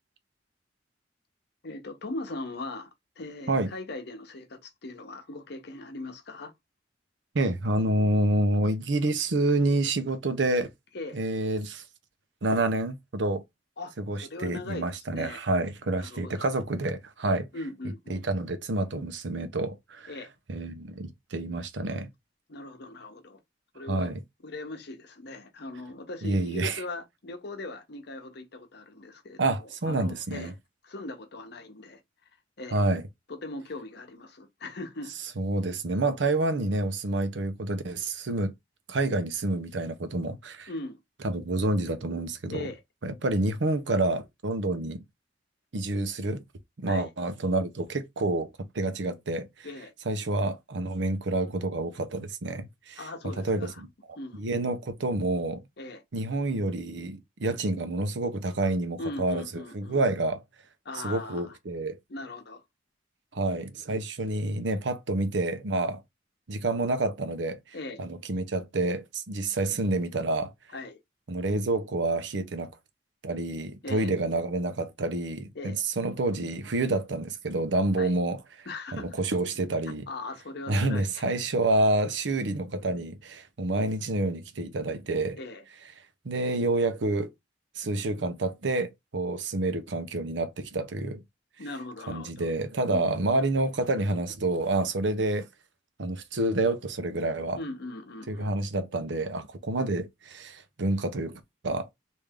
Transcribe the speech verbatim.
えっと、トマさんは、えーはい。海外での生活っていうのはご経験ありますか？ええ、あのーイギリスに仕事で、ええ。えー、ななねんほどあ、過ごそれはしてい長いでましたね。すね。はい。暮らしていて、なるほど。家族で、はい、うんう行っんうん。ていたので、妻と娘と、ええ。えー行っていましたね。なるほど、なるほど。それははい。羨ましいですね。あの、私、イギいえいえ。リスは旅行ではにかいほど行ったことあるんですけれどあ、も、そうなんであの、ええ、すね。住んだことはないんで、ええ、はい。とても興味があります。そうですね。まあ、台湾にね、お住まいということで、住む、海外に住むみたいなこともうん。多分ご存知だと思うんですけど、ええ、やっぱり日本からロンドンに移住する、はい。まあ、となると結構勝手が違って、ええ。最初は、あの、面食らうことが多かったですね。ああ、そまあ、うですか。例えばその、うん。家のことも、ええ。日本より家賃がものすごく高いにもうん、うん、かかわらず、不うん、うん。具合がすごく多くああ、て、なるほど。はい、最初にね、パッと見て、まあ、時間もなかったので、ええ。あの、決めちゃって、実際住んでみたら、はい。あの冷蔵庫は冷えてなかったり、トイレええ。が流れなかったり、でええ。その当時冬だったんですけど、暖はい。房もあの故障してたり、ああ、それはなので辛い。最初は修理の方にもう毎日のように来ていただいて、ええ。で、ようやく数週間経って、こう住める環境になってきたというなるほど、なるほど。感じで、ただ、周りの方に話すと、あ、それで、あの、普通だよと、それぐらいうん、うは、ん、うん、といううん。話だったんで、あ、ここまで文化というか、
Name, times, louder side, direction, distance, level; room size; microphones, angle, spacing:
voice 1, 1.6-2.9 3.2-6.5 10.9-11.2 13.8-13.9 14.2-15.4 16.0-16.5 17.5-18.2 20.1-20.3 22.5-23.4 23.7-24.1 24.4-30.5 30.8-32.0 32.6-32.8 33.3-35.1 40.7-41.0 42.5-42.8 46.8-47.1 49.6-49.9 53.0-53.8 54.2-54.5 55.8-56.0 59.0-60.1 60.8-61.6 62.1-62.6 67.7-68.0 70.7-71.0 73.8-74.1 75.5-75.8 78.0-78.2 78.7-79.1 80.1-81.3 85.4-85.6 91.6-92.5 92.9-93.1 97.5-98.5, left 2 dB, 65° left, 0.9 m, -39 dB
voice 2, 7.3-10.7 11.1-11.8 12.4-13.4 14.0-17.5 18.1-20.1 20.5-22.1 23.9-24.2 26.2-26.8 29.4-30.5 32.7-33.0 35.4-38.5 38.9-40.7 41.2-42.7 43.0-45.0 45.7-46.4 46.8-48.5 48.7-49.7 50.1-53.1 53.4-53.9 54.3-55.6 56.1-60.4 61.0-62.0 63.3-66.0 66.5-70.5 71.3-72.7 73.2-78.7 78.9-80.1 80.7-85.4 86.2-87.3 87.8-91.2 92.1-95.5 96.0-97.6 98.3-101.9, right 2 dB, 75° right, 0.7 m, -28 dB
3.3 x 2.6 x 3.5 m
head